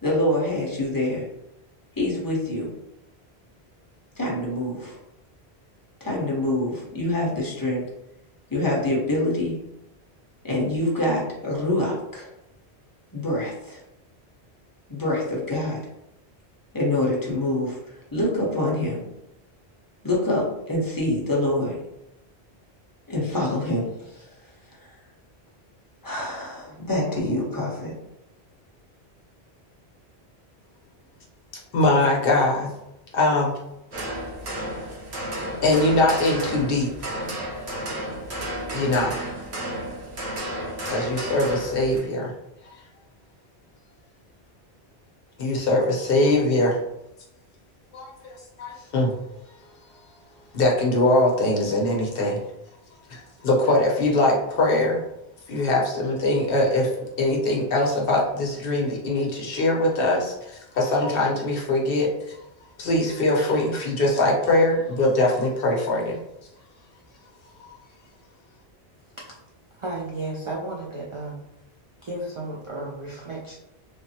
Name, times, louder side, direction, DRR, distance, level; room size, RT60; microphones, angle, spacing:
voice 1, 0.0-1.3 2.0-2.7 4.2-5.0 6.0-7.8 8.5-9.6 10.4-12.3 13.1-13.8 14.9-15.8 16.7-17.7 18.1-19.0 20.0-21.7 23.1-24.3 26.0-27.9, left 1 dB, 20° left, -4 dB, 0.8 m, -25 dB
voice 2, 31.7-32.7 33.1-33.5 35.6-36.9 38.7-39.1 40.9-42.3 45.4-46.8 47.9-48.3 48.6-49.1 50.5-52.4 53.1-55.0 55.5-56.9 57.2-62.1 62.8-66.2 67.6-67.7, left 2 dB, 65° left, -2 dB, 0.8 m, -22 dB
sound 1, 33.9-42.0, right 1 dB, 80° right, 1.2 m, -32 dB
voice 3, 69.7-71.4 72.0-73.6, right 2 dB, 50° right, -4 dB, 0.3 m, -33 dB
3.3 x 2.0 x 2.7 m, 0.86 s
omnidirectional pair, 1.1 m